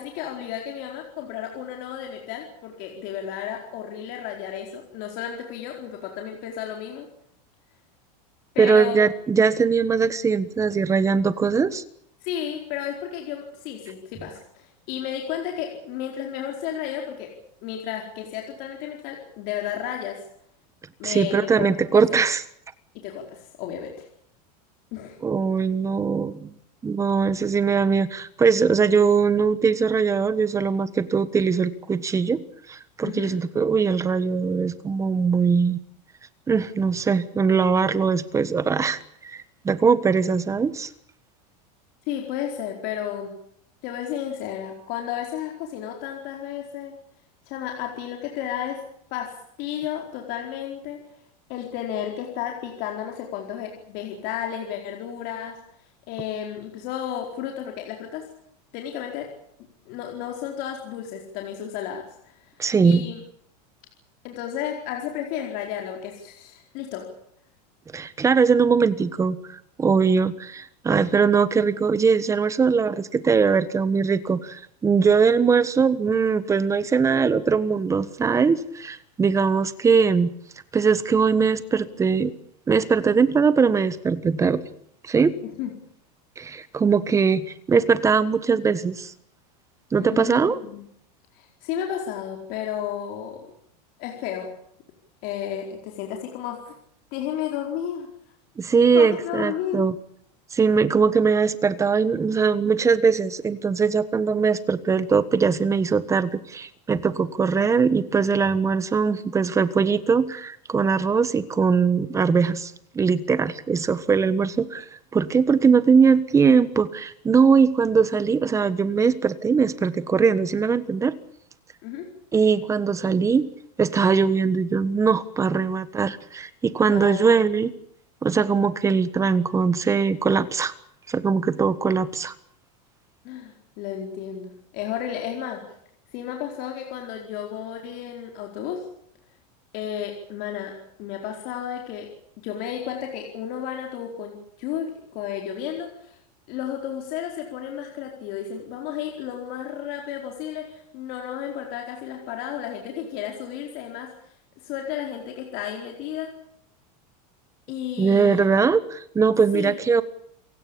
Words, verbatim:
casi que obligué a que mi mamá comprara uno nuevo de metal, porque de verdad era horrible rayar eso. No solamente fui yo, mi papá también pensaba lo mismo. Pero Pero ya, ya has tenido más accidentes así rayando cosas. sí, pero es porque yo, sí, sí, sí pasa. Y me di cuenta que mientras mejor sea el rayado, porque mientras que sea totalmente metal, de verdad rayas, Sí, pero me, también te no sé, cortas. y te cortas, obviamente. Uy, no, no, eso sí me da miedo. Pues, o sea, yo no utilizo rallador, yo solo más que todo utilizo el cuchillo, porque yo siento que, uy, el rayo es como muy, mm, no sé, lavarlo después, ah, da como pereza, ¿sabes? Sí, puede ser, pero te voy a ser sincera, cuando a veces has cocinado tantas veces, chama, a ti lo que te da es fastidio totalmente el tener que estar picando no sé cuántos ve- vegetales, verduras, eh, incluso frutas, porque las frutas técnicamente no, no son todas dulces, también son saladas. Sí, Y entonces a veces prefieres rallarlo, porque es listo. claro, es en un momentico, obvio. Ay, pero no, qué rico. Oye, ese almuerzo, la verdad es que te debe haber quedado muy rico. Yo de almuerzo, mm, pues no hice nada del otro mundo, ¿sabes? Digamos que, pues es que hoy me desperté, me desperté temprano, pero me desperté tarde, ¿sí? Como que me despertaba muchas veces. ¿No te ha pasado? Mm, Sí me ha pasado, pero es feo. Eh, te sientes así como, déjeme dormir, Sí, ¿dónde está dormir? exacto. Sí, me, como que me despertaba y, o sea, muchas veces. Entonces ya cuando me desperté del todo, pues ya se me hizo tarde. Me tocó correr y pues el almuerzo pues fue pollito con arroz y con arvejas. Literal, eso fue el almuerzo. ¿Por qué? Porque no tenía tiempo. No, y cuando salí, o sea, yo me desperté y me desperté corriendo, ¿sí me van a entender? Ujú. Y cuando salí, estaba lloviendo y yo, no, para arrebatar. Y cuando No, llueve, o sea, como que el trancón se colapsa. O sea, como que todo colapsa. lo entiendo. Es horrible. Es más, sí me ha pasado que cuando yo voy en autobús, eh, mana, me ha pasado de que yo me di cuenta que uno va en autobús con, lluv- con eh, lloviendo, los autobuseros se ponen más creativos, dicen, vamos a ir lo más rápido posible, no nos va a importar casi las paradas, la gente que quiera subirse, además, suerte a la gente que está ahí metida. ¿De Y verdad? No, pues mira sí, que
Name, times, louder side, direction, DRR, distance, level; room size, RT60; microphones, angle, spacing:
voice 1, 0.0-7.1 8.5-9.0 12.2-17.3 17.6-20.2 21.0-21.7 21.9-22.2 22.9-24.1 24.9-25.2 33.0-33.4 42.1-43.3 43.8-47.0 47.5-48.8 49.1-51.0 51.5-55.6 56.1-58.3 58.7-59.3 59.9-62.3 62.8-63.2 64.2-67.1 85.4-85.8 90.0-90.8 91.3-93.5 94.0-94.5 95.2-96.7 97.1-98.1 98.9-99.9 121.8-122.1 126.9-127.3 133.2-135.7 136.1-138.9 139.7-146.2 146.5-154.1 154.6-156.3 157.7-158.5 159.5-159.8, left 10 dB, 50° left, 1 dB, 4.6 m, -32 dB
voice 2, 8.6-11.8 21.0-22.4 25.2-26.5 26.8-32.4 32.7-35.8 36.5-40.9 62.6-63.1 67.9-69.4 69.8-80.3 80.7-82.3 82.7-84.6 85.0-85.4 86.4-89.1 89.9-90.6 98.6-99.9 100.5-114.8 115.1-121.1 122.3-123.4 123.8-127.7 128.2-130.7 131.1-132.3 158.0-160.0, right 5 dB, 15° right, 15 dB, 1.3 m, -21 dB
28.0 x 17.0 x 8.6 m, 0.69 s
supercardioid pair, 145°, 21 cm